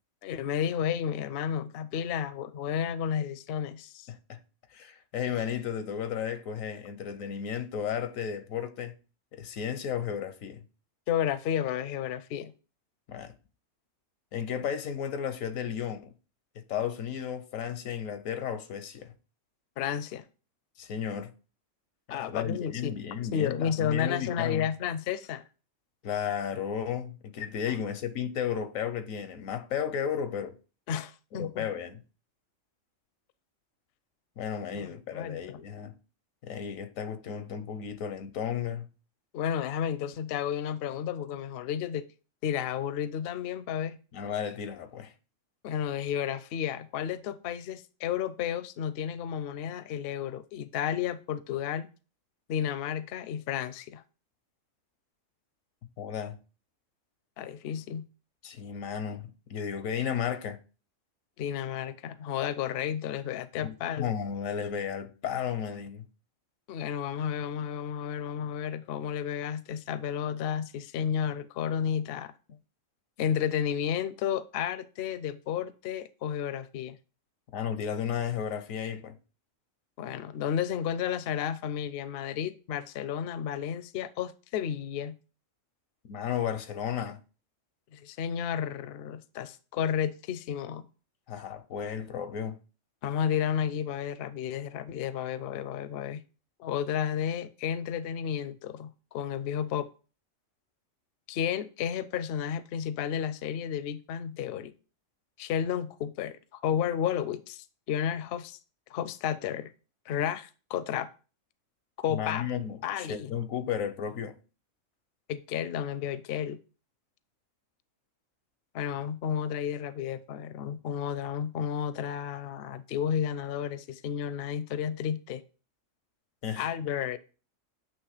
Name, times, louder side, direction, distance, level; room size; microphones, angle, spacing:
voice 1, 0.2-4.1 11.1-12.5 19.8-20.2 22.1-22.9 23.3-25.4 30.9-31.7 34.7-35.6 39.3-42.1 42.4-44.0 45.6-51.9 52.5-54.0 57.4-58.1 61.4-64.1 66.7-72.6 73.2-77.0 80.0-85.2 87.9-90.9 93.0-96.2 96.6-99.9 101.3-104.7 105.4-108.6 108.9-109.7 110.1-111.1 112.0-112.5 112.8-113.3 115.3-116.6 118.7-125.4 126.6-127.2, left 9 dB, 60° left, 0.6 m, -32 dB
voice 2, 4.1-4.4 4.7-8.9 9.3-10.6 13.1-13.3 14.3-16.1 16.6-19.1 20.8-21.3 22.1-24.7 26.0-30.5 31.3-32.0 34.4-35.9 36.4-38.9 44.1-45.1 56.0-56.4 58.4-60.6 63.6-66.0 77.5-79.2 86.0-87.2 91.3-92.6 112.1-114.4 126.4-126.7, left 8 dB, 90° left, 1.2 m, -34 dB
8.4 x 3.1 x 4.8 m
omnidirectional pair, 1.3 m